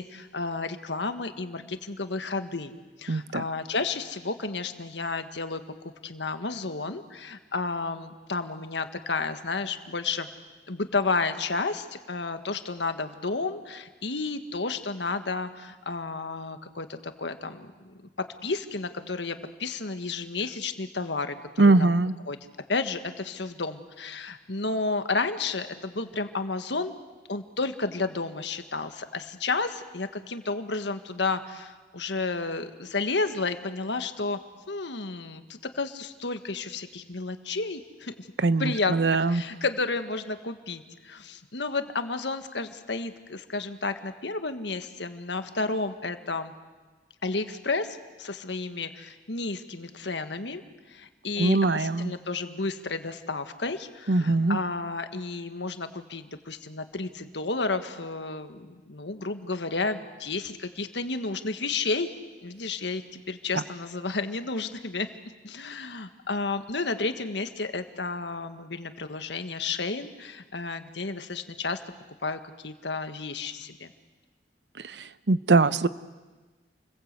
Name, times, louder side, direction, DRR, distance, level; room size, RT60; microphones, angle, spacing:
voice 1, 0.0-2.7 3.0-5.6 6.0-10.3 10.7-21.4 21.6-21.9 22.3-22.4 22.7-26.9 27.3-34.4 34.7-38.3 38.6-46.5 47.2-50.6 50.9-62.1 62.4-65.1 65.4-71.8 72.2-73.9, left 3 dB, 80° left, 9 dB, 1.5 m, -32 dB
voice 2, 3.1-3.4 21.6-22.1 38.4-39.4 51.4-52.1 54.1-54.6 75.3-75.9, right 3 dB, 75° right, 14 dB, 0.8 m, -21 dB
29.0 x 21.5 x 8.2 m, 1.3 s
head